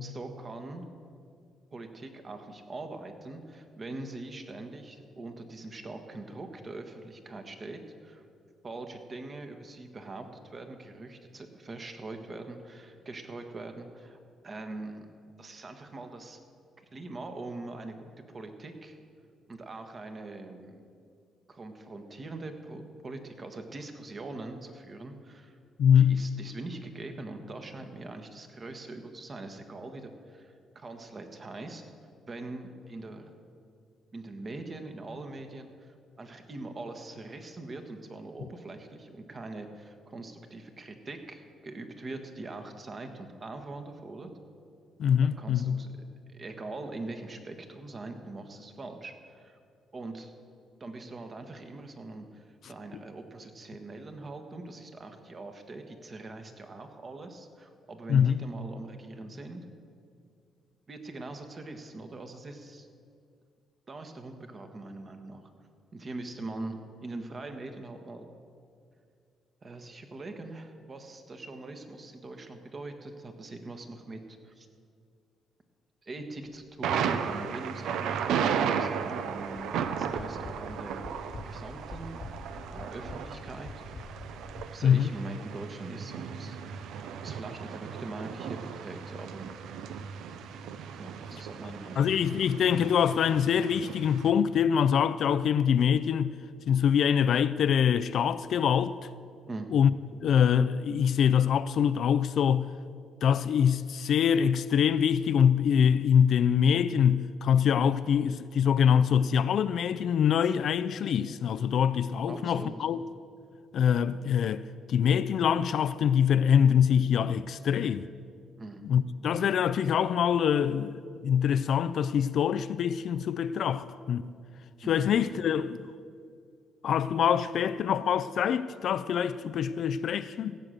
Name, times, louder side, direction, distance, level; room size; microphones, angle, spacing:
voice 1, 0.0-0.9 1.7-8.2 8.6-14.2 14.4-15.1 15.4-16.4 16.9-19.0 19.5-20.8 21.5-25.6 25.9-31.8 32.3-33.3 34.1-44.3 45.2-45.9 46.3-49.6 49.9-50.3 50.8-59.6 60.9-62.9 63.9-65.5 65.9-68.3 69.6-74.7 76.0-82.2 82.7-83.7 84.7-86.8 87.2-89.5 91.0-92.1 99.5-99.7 112.3-112.7 118.6-118.9 124.8-125.0, right 2 dB, 35° right, 1.5 m, -42 dB
voice 2, 25.8-26.2 45.0-45.8 58.1-58.4 84.8-85.1 92.0-96.3 96.7-98.9 99.7-99.9 100.2-102.7 103.2-113.0 113.7-118.1 118.9-124.2 124.9-125.8 126.8-130.5, left 8 dB, 65° left, 0.4 m, -24 dB
sound 1, 76.5-84.7, left 3 dB, 40° left, 1.1 m, -47 dB
Thunder, 76.8-94.3, right 7 dB, 85° right, 0.6 m, -35 dB
16.5 x 7.5 x 6.6 m
cardioid pair, 90°, 0 cm